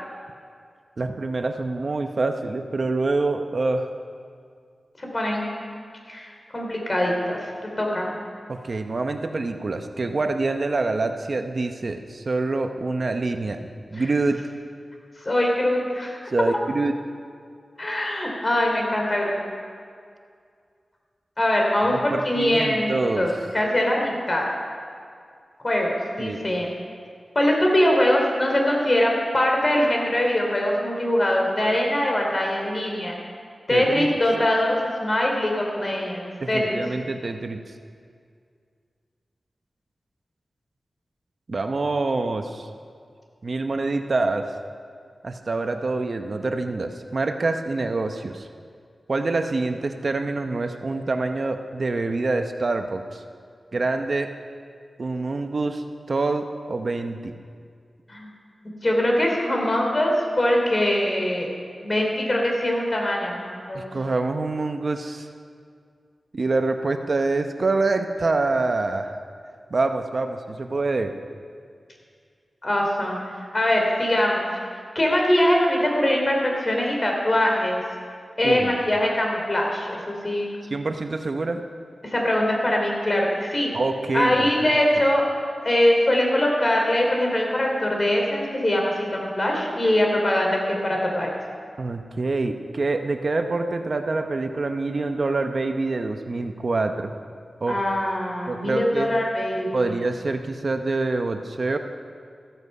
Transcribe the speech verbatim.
Las primeras son muy fáciles, pero luego... Uh... Se ponen complicaditas. Te toca. Ok, nuevamente películas. ¿Qué guardián de la galaxia dice solo una línea? Groot. Soy Groot. Soy Groot. Ay, me encanta Groot. A ver, vamos por quinientos. Casi a la mitad. Juegos. Dice, ¿cuál de estos videojuegos no se considera parte del género de videojuegos multijugador de arena de batalla en línea? Tetris, Dota dos, Smite, League of Legends. Definitivamente Tetris. Vamos. Mil moneditas. Hasta ahora todo bien, no te rindas. Marcas y negocios. ¿Cuál de los siguientes términos no es un tamaño de bebida de Starbucks? Grande, humongous, tall o venti. Yo creo que es humongous porque venti creo que sí es un tamaño. Escojamos humongous y la respuesta es correcta. Vamos, vamos, sí se puede. Awesome. A ver, sigamos. ¿Qué maquillaje permite cubrir imperfecciones y tatuajes? Eh, maquillaje de camuflaje, eso sí. ¿cien por ciento segura? Esa pregunta es para mí, claro que sí. Okay. Ahí, de hecho, eh, suelen colocarle, por ejemplo, el corrector de Essence que se llama así camuflaje y la propaganda que es para tatuajes. Ok. ¿Qué, ¿De qué deporte trata la película Million Dollar Baby de dos mil cuatro? Oh, ah, Million Dollar Baby. Podría ser quizás de boxeo.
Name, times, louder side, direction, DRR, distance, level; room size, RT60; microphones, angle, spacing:
voice 1, 1.0-3.9 8.5-13.6 13.9-14.4 16.3-17.0 21.9-23.3 26.2-26.5 33.7-34.1 36.4-37.6 41.5-42.7 43.4-44.5 45.2-48.5 49.1-53.2 53.7-54.3 55.0-57.4 63.7-65.3 66.3-69.2 69.7-71.1 78.4-78.7 80.7-81.6 83.7-84.7 91.8-97.2 97.6-97.8 98.5-99.1 99.7-101.8, right 3 dB, 50° right, 6 dB, 0.8 m, -26 dB
voice 2, 5.0-5.6 6.1-6.3 6.5-8.1 15.2-16.2 17.8-19.4 21.4-24.5 25.6-26.7 27.3-33.2 33.7-36.8 58.1-58.3 58.8-61.5 61.8-63.9 72.6-74.5 74.9-77.8 78.4-80.5 82.0-83.7 84.1-85.2 85.6-91.4 97.7-99.9, left 1 dB, 35° left, 0 dB, 3.2 m, -22 dB
14.5 x 13.5 x 5.5 m, 2.2 s
wide cardioid pair, 95°, 0 cm